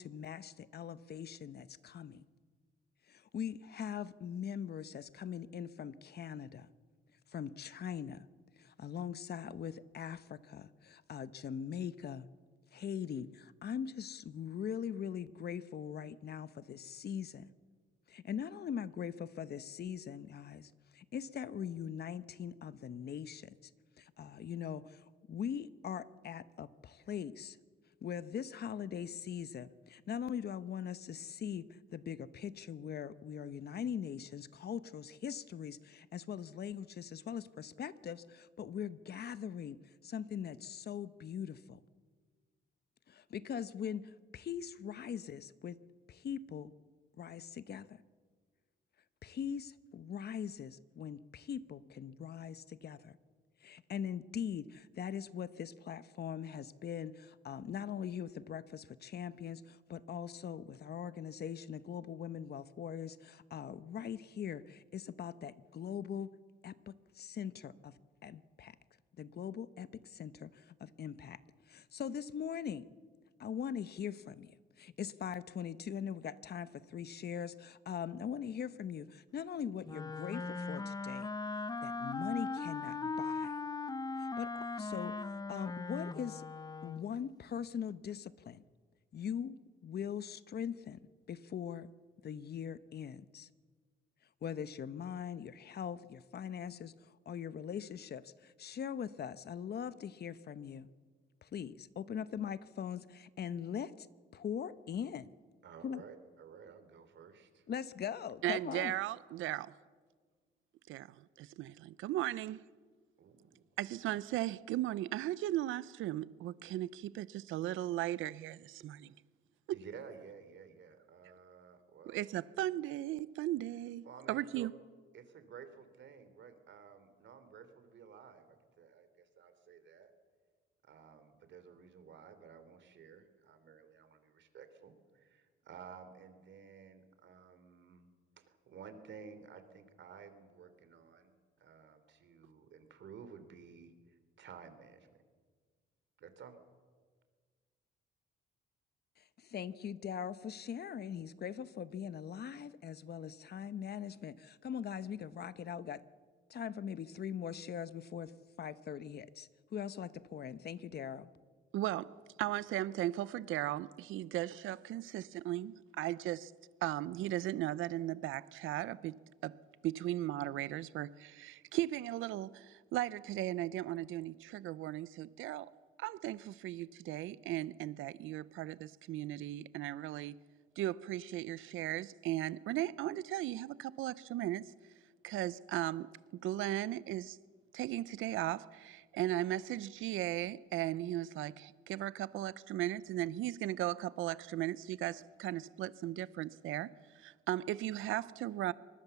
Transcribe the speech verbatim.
to match the elevation that's coming. We have members that's coming in from Canada, from China, alongside with Africa, uh, Jamaica, Haiti. I'm just really, really grateful right now for this season. And not only am I grateful for this season, guys, it's that reuniting of the nations. Uh, you know, we are at a place where this holiday season, not only do I want us to see the bigger picture where we are uniting nations, cultures, histories, as well as languages, as well as perspectives, but we're gathering something that's so beautiful. Because when peace rises, with people rise together. Peace rises when people can rise together. And indeed, that is what this platform has been, um, not only here with the Breakfast with Champions, but also with our organization, the Global Women Wealth Warriors. Uh, right here, it's about that global epicenter of impact, the global epicenter of impact. So this morning, I want to hear from you. It's five twenty-two. I know we got time for three shares. Um, I want to hear from you, not only what you're grateful for today, that money cannot buy, but also uh, what is one personal discipline you will strengthen before the year ends. Whether it's your mind, your health, your finances, or your relationships, share with us. I love to hear from you. Please open up the microphones and let's pour in. All right, all right, I'll go first. Let's go. And Daryl, Daryl, Daryl, it's Marilyn. Good morning. I just want to say good morning. I heard you in the last room. We're going to keep it just a little lighter here this morning. Yeah, yeah, yeah, yeah. Uh, well, It's a fun day, fun day. well, I Over mean, to look, you. it's a grateful thing, right? Um, no, I'm grateful to be alive. I, could, I guess I'd say that. Um, but there's a reason why, but I won't share. Uh, Marilyn, I want to be respectful. Um, and then um, one thing I think I'm working on uh, to improve would be time management. That's all. Thank you, Daryl, for sharing. He's grateful for being alive as well as time management. Come on, guys, we can rock it out. We got time for maybe three more shares before five thirty hits. Who else would like to pour in? Thank you, Daryl. Well, I want to say I'm thankful for Daryl. He does show up consistently. I just, um, he doesn't know that in the back chat a bit, a, between moderators, we're keeping it a little lighter today, and I didn't want to do any trigger warnings. So, Daryl, I'm thankful for you today and, and that you're part of this community, and I really do appreciate your shares. And Renee, I want to tell you, you have a couple extra minutes because um, Glenn is taking today off, and I messaged G A, and he was like, give her a couple extra minutes, and then he's going to go a couple extra minutes, so you guys kind of split some difference there. Um, if you have to run,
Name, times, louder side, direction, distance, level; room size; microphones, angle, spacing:
voice 1, 0.0-2.2 3.1-6.7 7.3-8.3 8.6-12.3 12.7-17.5 18.1-23.5 24.0-27.6 28.0-39.8 40.0-41.8 43.1-45.8 46.1-46.7 47.2-48.0 49.2-53.2 53.6-66.3 66.6-67.9 68.2-68.7 69.2-71.4 71.7-72.8 73.4-81.3 81.8-83.6 84.2-85.1 85.5-86.4 86.8-88.6 89.1-91.0 91.3-91.9 92.2-93.5 94.4-96.9 97.3-100.9 101.4-105.3 105.8-106.0 107.7-108.9 149.2-156.0 156.5-158.3 158.6-161.3, left 8 dB, 55° left, 1.0 m, -41 dB
Wind instrument woodwind instrument, 79.8-87.2, left 3 dB, 20° left, 0.6 m, -39 dB
voice 2, 105.6-107.7 113.2-113.6 119.7-122.3 124.0-124.7 125.1-130.1 130.8-138.0 138.4-141.3 141.6-145.2 146.2-146.6, right 6 dB, 65° right, 3.1 m, -54 dB
voice 3, 108.4-109.7 110.9-112.6 113.8-119.1 119.7-119.8 122.1-124.7 161.7-166.5 166.8-169.2 169.4-169.5 169.8-175.7 176.0-180.3 180.8-184.7 185.2-186.1 186.4-187.4 187.7-198.7, right 14 dB, 85° right, 0.6 m, -37 dB
25.0 x 20.5 x 7.0 m
cardioid pair, 90°, 20 cm